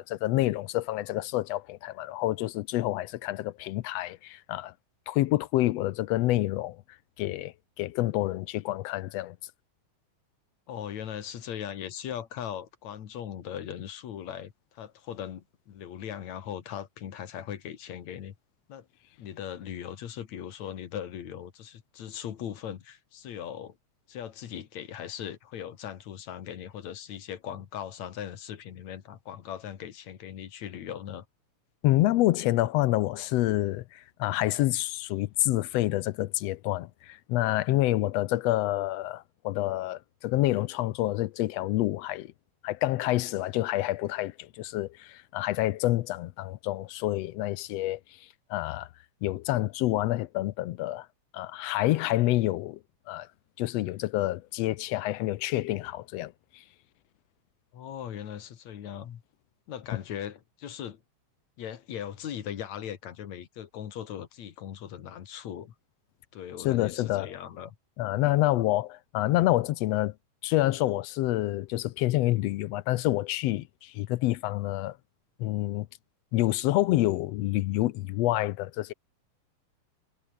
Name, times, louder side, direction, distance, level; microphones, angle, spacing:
voice 1, 0.0-4.7 5.1-6.8 7.2-9.4 31.8-42.3 42.6-48.9 49.2-51.1 51.3-52.8 53.1-53.3 53.6-56.6 66.6-67.3 68.0-70.1 70.4-75.0 75.4-75.9 76.3-78.9, left 16 dB, 80° left, 1.5 m, -28 dB
voice 2, 10.7-18.3 18.7-18.9 19.2-23.8 24.1-31.3 57.7-59.2 59.7-61.0 61.6-65.7 66.3-67.7, left 9 dB, 65° left, 2.8 m, -39 dB
omnidirectional pair, 3.7 m